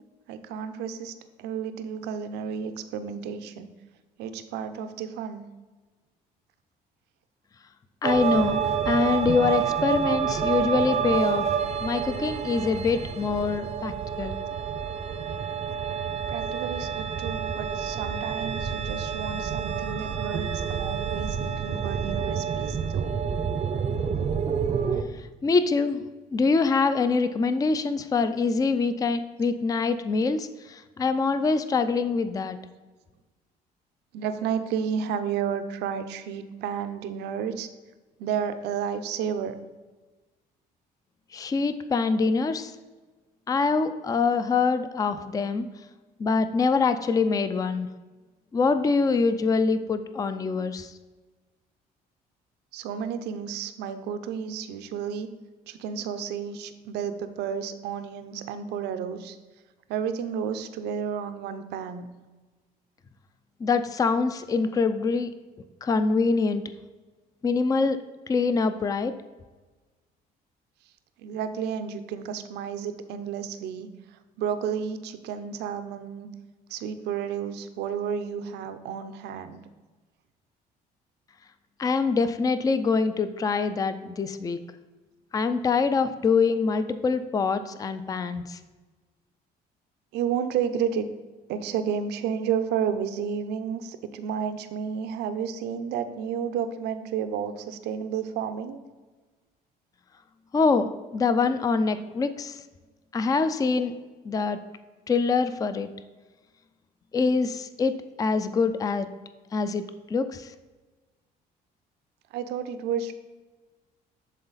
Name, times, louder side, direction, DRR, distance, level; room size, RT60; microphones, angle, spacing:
voice 1, 0.3-3.7 4.2-5.4 16.3-23.2 34.1-37.7 38.2-39.6 52.7-55.3 55.7-59.4 59.9-62.1 71.2-73.9 74.4-76.3 76.7-79.6 90.1-91.1 91.5-98.8 112.3-113.1, right 7 dB, 85° right, 10 dB, 0.6 m, -31 dB
voice 2, 8.0-8.6 8.9-11.5 11.8-13.9 14.2-14.4 25.4-26.0 26.3-32.6 41.3-42.7 43.5-45.7 46.2-47.9 48.5-50.9 63.6-65.3 65.8-66.6 67.4-68.0 68.3-69.1 81.8-84.6 85.3-88.6 100.5-102.6 103.1-103.9 104.3-104.6 105.1-105.9 107.1-107.9 108.2-109.1 109.5-109.8 110.1-110.5, left 4 dB, 20° left, 11 dB, 0.4 m, -24 dB
sound 1, 8.0-25.0, right 7 dB, 40° right, 0.6 m, -28 dB
10.5 x 3.9 x 4.0 m, 1.3 s
cardioid pair, 110°, 17 cm